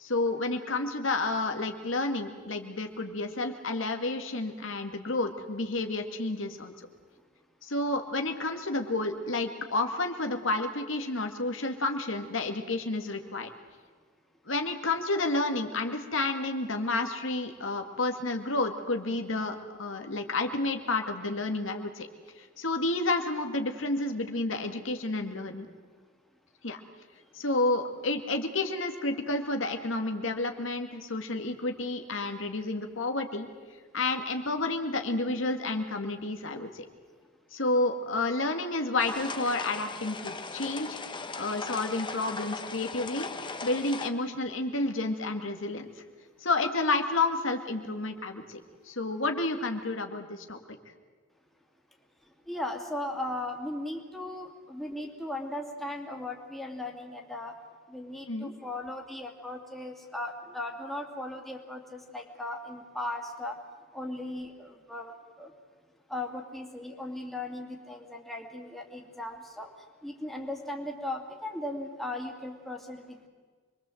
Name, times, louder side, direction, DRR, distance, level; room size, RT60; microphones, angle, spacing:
voice 1, 0.0-6.7 7.6-13.5 14.5-22.1 22.4-25.7 26.6-26.8 27.3-33.5 33.9-36.9 37.5-41.0 41.3-43.3 43.6-45.9 46.4-48.6 48.9-50.6 58.3-58.5, left 2 dB, 80° left, 5 dB, 2.0 m, -30 dB
sound 1, 39.0-44.1, left 4 dB, 25° left, 1.2 m, -38 dB
voice 2, 52.5-57.5 57.9-63.6 63.9-65.5 66.1-69.7 70.0-73.3, left 1 dB, ahead, 1 dB, 2.6 m, -37 dB
26.5 x 22.0 x 7.8 m, 1.5 s
head